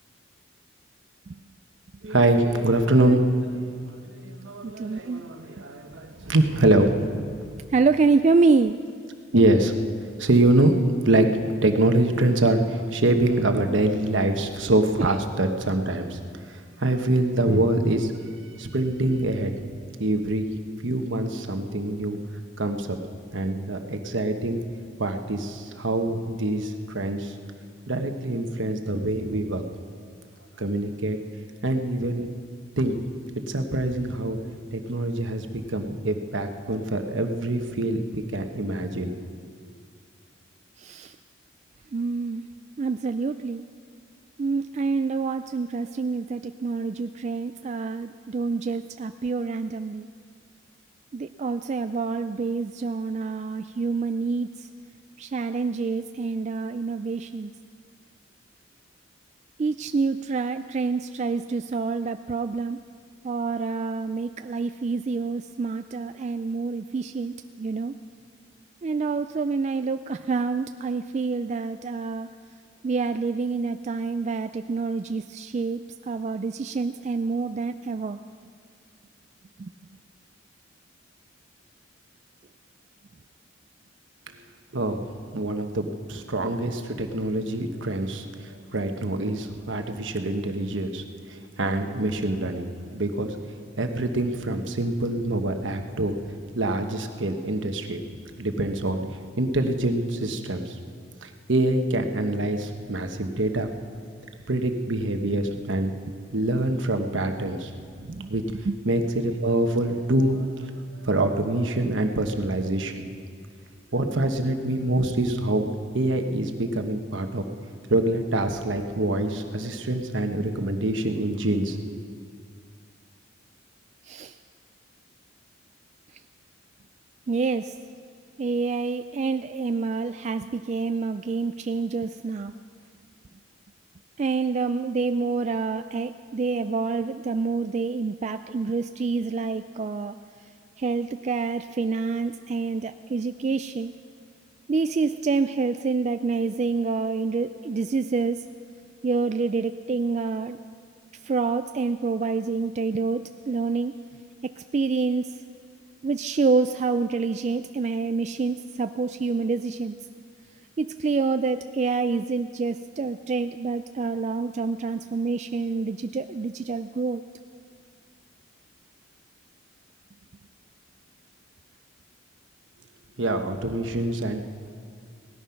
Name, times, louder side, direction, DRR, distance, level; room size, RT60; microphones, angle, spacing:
voice 1, 2.0-7.4 9.3-16.2 16.5-18.1 18.6-19.7 20.0-20.5 20.8-22.2 22.6-23.0 23.3-24.6 25.0-27.3 27.9-29.6 30.6-31.2 31.6-32.3 32.8-33.0 33.5-34.4 34.7-39.1 84.7-85.1 85.3-93.4 93.8-96.2 96.5-98.0 98.4-99.0 99.4-100.8 101.2-103.7 104.5-105.9 106.3-107.7 108.0-108.4 108.8-110.7 111.0-113.0 113.9-115.7 115.9-117.4 117.9-121.9 173.2-174.4, right 1 dB, 75° right, 6 dB, 1.1 m, -25 dB
voice 2, 4.6-5.2 7.7-8.8 40.8-41.2 41.9-42.4 42.8-43.6 44.4-50.1 51.1-54.7 55.2-57.5 59.6-62.8 63.2-67.9 68.8-72.3 72.8-78.2 79.6-79.7 108.0-108.3 108.7-108.8 124.1-124.3 127.3-127.8 128.4-132.5 134.2-140.1 140.8-143.9 144.7-148.5 149.0-150.6 151.2-154.0 154.4-155.3 156.0-160.0 160.8-167.2, right 4 dB, 35° right, 9 dB, 0.3 m, -27 dB
17.5 x 13.0 x 5.8 m, 2.1 s
head